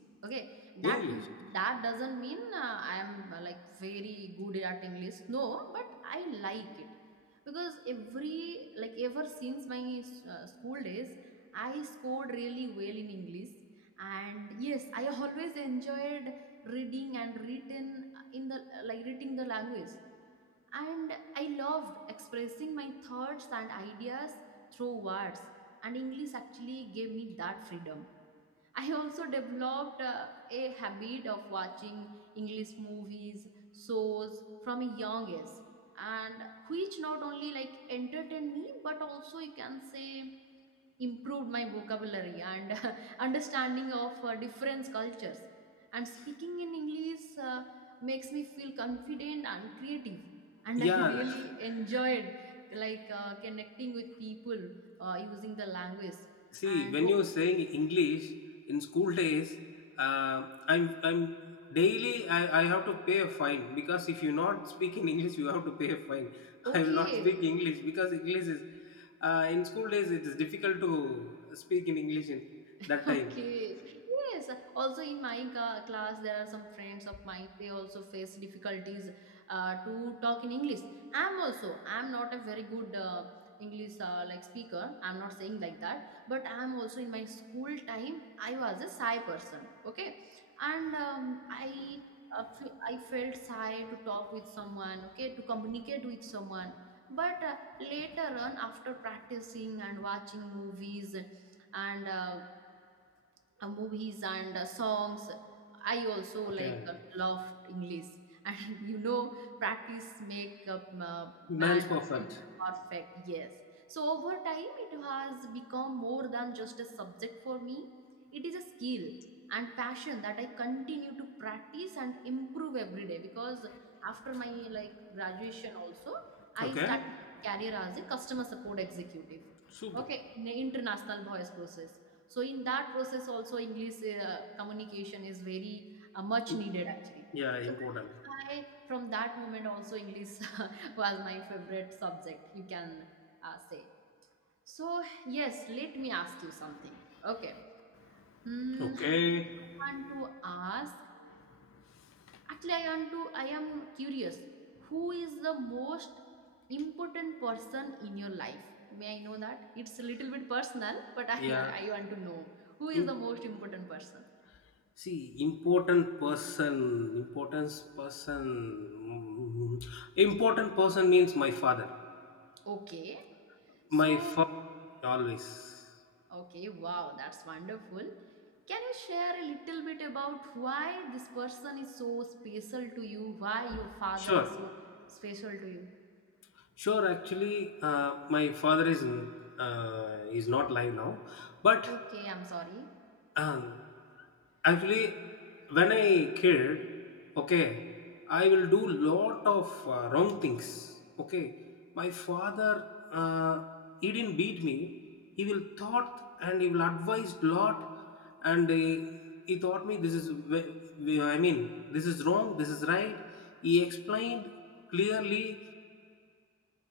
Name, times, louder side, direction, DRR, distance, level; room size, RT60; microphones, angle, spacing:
voice 1, 0.2-6.9 7.5-11.1 11.5-13.5 14.0-18.1 18.3-19.9 20.7-24.3 24.7-25.4 25.8-28.1 28.7-35.5 35.9-40.4 41.0-45.4 45.9-47.7 48.0-50.3 50.6-54.7 55.0-56.2 56.6-57.1 66.7-67.3 72.7-80.9 81.1-83.3 83.6-92.0 92.3-96.7 97.1-101.3 101.7-102.4 103.6-105.4 105.8-108.1 108.4-112.0 112.6-113.5 113.9-117.9 118.3-119.1 119.5-123.7 124.0-126.3 126.5-127.0 127.4-129.4 129.9-131.9 132.3-135.9 136.1-137.2 137.8-137.9 138.2-143.1 143.4-143.9 144.7-147.6 148.4-149.1 149.8-151.4 152.5-154.4 154.8-156.1 156.7-162.5 162.8-164.2 172.7-173.3 174.0-174.4 176.3-178.2 178.7-184.7 185.1-185.9 191.9-192.9, right 4 dB, 80° right, 10 dB, 0.6 m, -38 dB
voice 2, 0.8-1.2 50.8-51.4 51.9-52.0 56.5-58.3 58.7-59.5 60.0-61.4 61.7-66.3 66.6-68.6 69.2-72.4 72.9-73.3 106.4-106.9 111.5-112.4 126.6-127.1 129.7-130.2 136.5-136.6 137.3-138.1 148.8-149.5 161.4-161.7 162.9-163.1 165.0-171.9 173.9-174.4 175.0-175.8 183.7-183.8 184.2-184.5 186.8-189.3 189.6-191.9 193.4-193.8 194.6-195.2 195.7-196.8 197.4-197.8 198.3-201.5 202.0-203.6 204.0-204.9 205.4-206.1 206.4-207.8 208.4-209.1 209.5-213.2 213.6-214.5 214.9-215.6, left 5 dB, 75° left, 13 dB, 0.4 m, -30 dB
21.5 x 8.4 x 3.0 m, 2.3 s
head